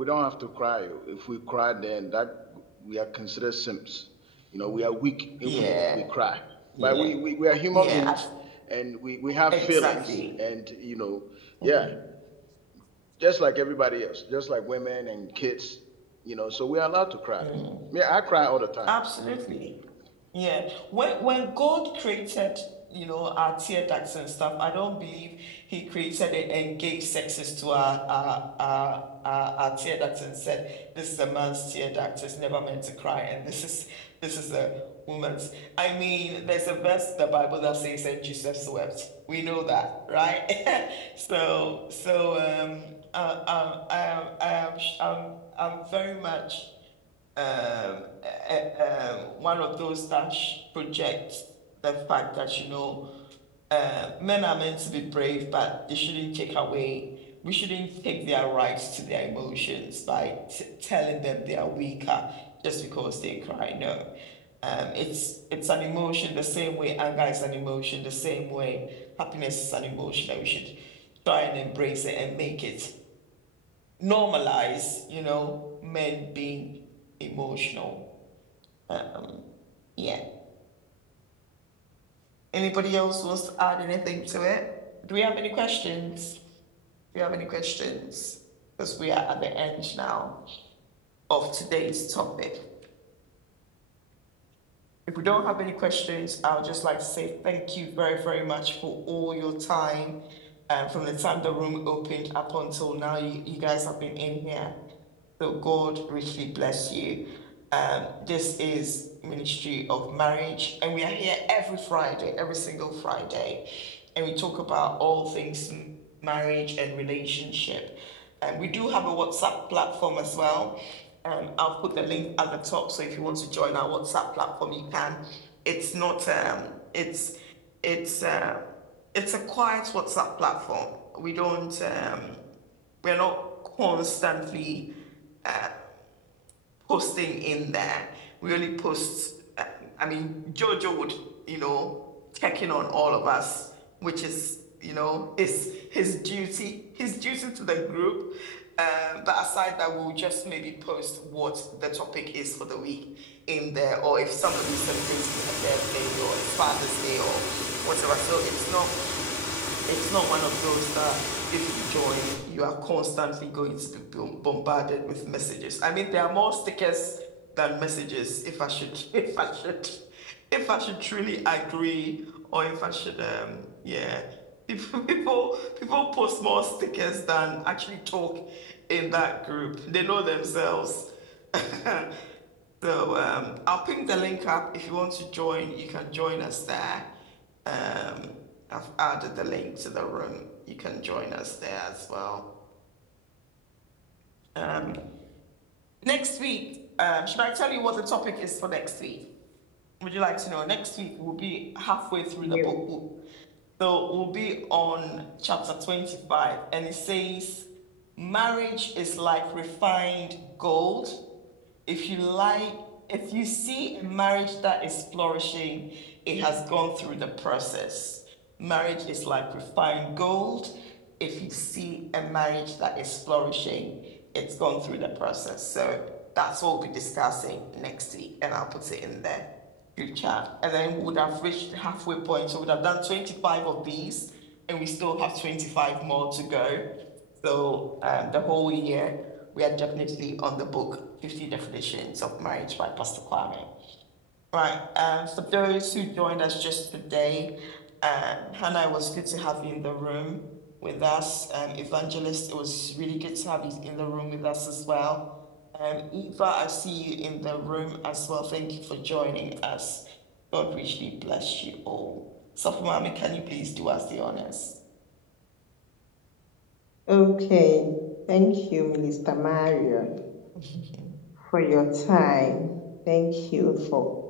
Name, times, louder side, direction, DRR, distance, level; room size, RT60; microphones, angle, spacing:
voice 1, 0.0-4.1 4.5-5.1 5.4-5.7 5.9-6.4 6.8-8.1 8.7-10.0 10.4-11.9 13.2-15.8 16.3-17.4 17.9-18.9, right 4 dB, 20° right, 16 dB, 0.4 m, -27 dB
voice 2, 5.4-6.0 6.8-7.1 7.7-8.2 9.5-10.3 11.6-11.9 17.4-17.8 18.9-19.7 20.3-34.7 35.1-45.3 45.6-46.7 47.4-51.4 51.8-53.2 53.7-57.0 57.4-72.9 74.0-75.6 75.8-76.7 77.2-78.0 78.9-79.4 80.0-80.2 82.5-84.7 85.1-86.4 87.1-88.4 88.8-90.6 91.3-92.6 95.1-104.7 105.4-115.9 116.2-127.5 127.8-128.6 129.1-132.4 133.0-133.4 133.8-135.0 135.4-135.8 136.9-139.3 139.6-141.2 141.5-141.9 142.4-143.7 144.0-144.5 144.8-159.2 159.9-161.2 161.5-167.3 167.6-172.1 172.5-174.3 174.7-182.4 182.8-187.1 187.7-188.3 188.7-192.4 194.5-195.0 196.0-196.6 197.0-199.2 200.0-203.0 203.3-203.4 203.8-207.6 208.2-211.2 211.9-212.7 213.1-218.2 218.6-220.9 221.2-226.0 226.4-229.4 230.0-234.2 234.7-236.8 237.4-239.1 239.5-244.0 244.5-250.4 250.8-255.2 255.7-260.2 260.5-262.2 262.6-264.7 270.5-271.2, right 7 dB, 85° right, 10 dB, 1.0 m, -29 dB
sound 1, 154.4-162.4, left 1 dB, 10° left, 2.4 m, -31 dB
voice 3, 267.1-267.9 268.3-270.1 271.5-272.8 273.1-274.1, left 7 dB, 85° left, 8 dB, 1.0 m, -22 dB
10.5 x 7.1 x 3.2 m, 1.2 s
cardioid pair, 90°, 30 cm